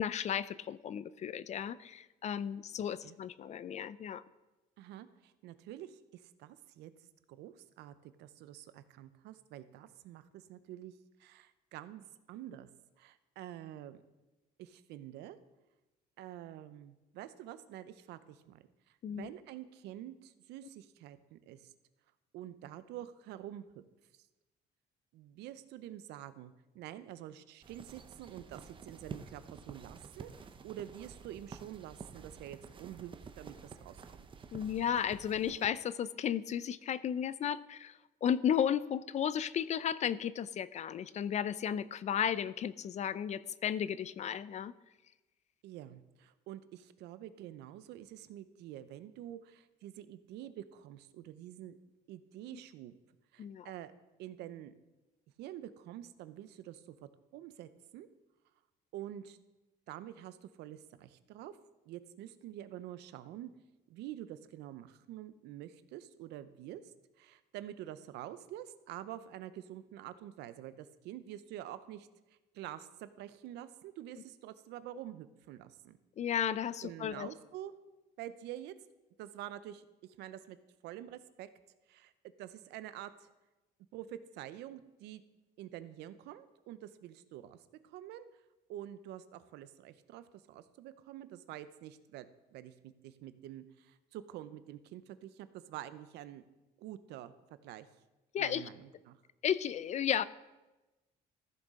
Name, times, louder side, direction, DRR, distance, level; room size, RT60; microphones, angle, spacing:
voice 1, 0.0-4.2 19.0-19.3 34.5-44.7 49.3-49.4 53.4-53.7 76.2-77.3 98.3-98.7 99.4-100.2, left 9 dB, 45° left, 17 dB, 0.4 m, -34 dB
voice 2, 4.8-6.9 7.3-10.9 11.2-12.7 13.0-14.0 14.6-15.4 16.2-21.7 22.3-23.8 25.1-30.3 30.6-34.3 45.6-51.8 52.1-52.9 53.3-53.9 54.2-54.7 55.4-58.1 58.9-59.4 59.9-61.6 61.9-63.5 63.9-66.8 67.2-72.1 72.5-76.0 76.8-77.7 78.2-78.8 79.2-80.6 80.8-81.5 81.9-82.1 82.4-83.3 83.9-85.2 85.6-88.3 88.7-96.4 96.8-97.3 97.6-97.9 98.4-99.2, right 12 dB, 85° right, 13 dB, 0.6 m, -47 dB
sound 1, 27.6-35.7, right 5 dB, 30° right, 0.7 m, -50 dB
14.5 x 6.6 x 3.7 m, 1.1 s
cardioid pair, 110°, 17 cm